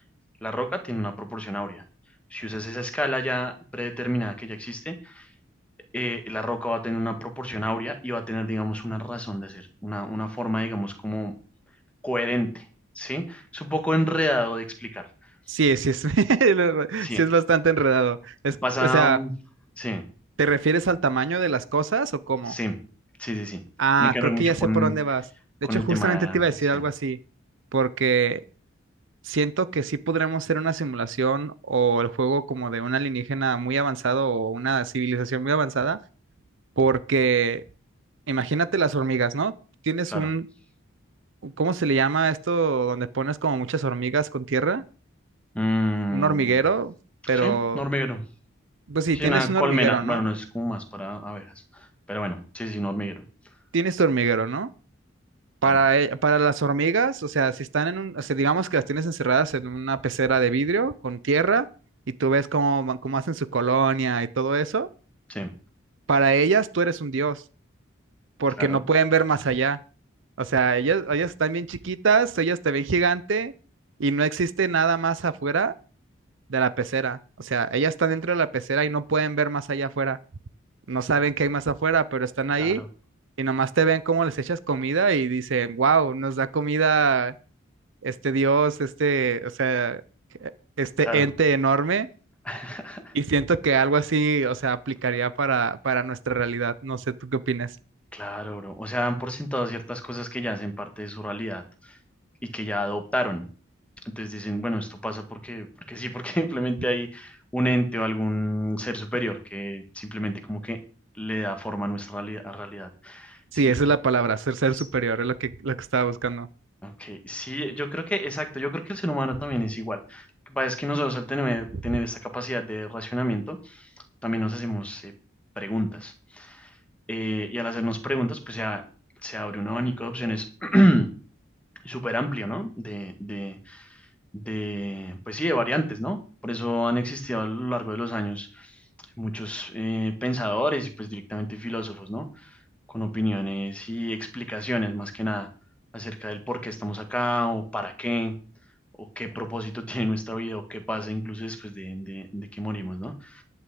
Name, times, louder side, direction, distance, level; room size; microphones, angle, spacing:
voice 1, 0.4-1.8 2.3-5.3 5.9-11.3 12.0-12.6 12.9-15.1 15.5-15.6 17.0-17.2 18.6-19.3 19.8-20.0 22.5-22.7 23.2-23.6 24.0-24.9 25.6-26.8 40.1-40.3 45.5-46.6 47.3-48.2 49.1-53.2 55.6-55.8 65.3-65.5 68.6-68.8 82.6-82.9 91.0-91.3 92.5-93.1 98.1-102.0 102.4-103.5 104.2-110.8 111.2-113.7 116.8-123.9 124.2-125.1 125.6-126.7 127.1-128.8 129.2-131.1 131.8-134.0 134.3-138.8 139.2-142.6 142.9-145.5 145.9-148.3 149.0-153.4, equal, 5° left, 1.7 m, -29 dB
voice 2, 15.5-19.2 20.4-22.6 23.8-25.2 25.7-27.2 27.7-28.4 29.2-36.0 36.8-37.6 38.3-39.5 39.8-40.5 41.4-44.8 46.1-46.9 47.3-47.8 48.9-50.2 53.7-54.7 55.6-61.7 62.2-64.9 66.1-67.4 68.4-69.8 70.4-73.5 74.0-75.7 76.5-80.2 80.9-82.8 83.4-87.3 88.0-90.0 90.4-90.5 90.8-92.1 93.1-97.7 113.5-116.5, right 5 dB, 70° right, 0.6 m, -23 dB
11.0 x 5.8 x 8.4 m
head